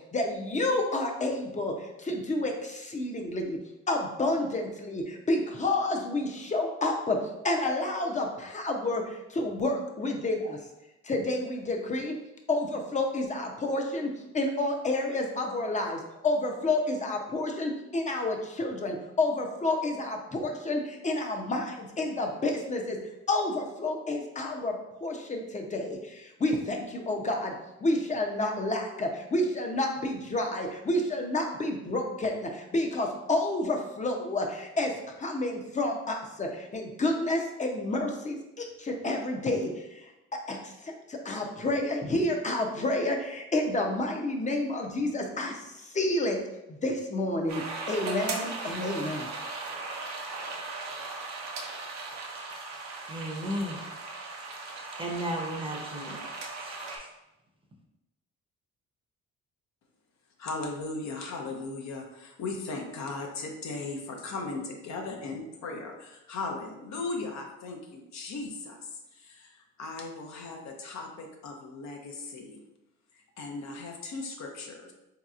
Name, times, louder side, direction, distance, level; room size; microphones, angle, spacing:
voice 1, 0.1-3.6 3.9-7.2 7.4-10.6 11.0-12.1 12.5-23.0 23.3-24.8 25.0-27.6 27.8-40.1 40.5-46.4 46.7-49.3, left 2 dB, 25° left, 0.6 m, -30 dB
sound 1, 47.5-57.0, right 3 dB, 60° right, 0.7 m, -38 dB
voice 2, 53.0-53.9 55.0-56.2 56.6-57.1, right 1 dB, 15° right, 0.7 m, -34 dB
voice 3, 60.4-72.6 73.4-74.9, left 3 dB, 65° left, 0.7 m, -37 dB
3.9 x 2.9 x 2.4 m
cardioid pair, 90°, 30 cm